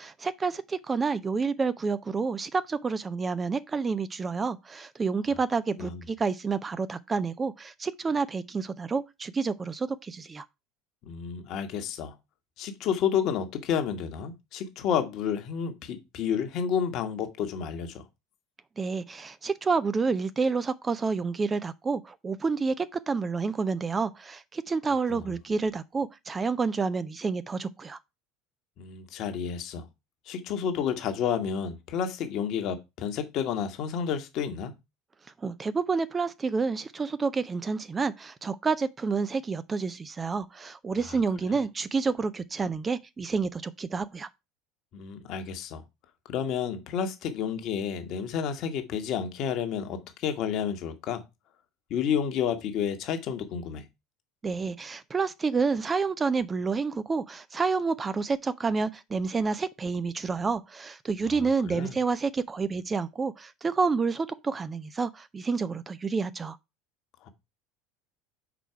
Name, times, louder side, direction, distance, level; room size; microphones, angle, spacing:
voice 1, 0.0-10.4 18.8-28.0 35.4-44.3 54.4-66.6, right 4 dB, 25° right, 0.4 m, -29 dB
voice 2, 11.0-12.1 12.6-18.0 25.1-25.3 28.8-29.9 30.3-34.7 44.9-45.8 46.3-51.2 51.9-53.8 61.2-61.4 61.7-61.9 67.2-67.3, left 8 dB, 50° left, 1.2 m, -30 dB
6.0 x 4.5 x 4.6 m
figure-of-eight pair, 70°, 0 cm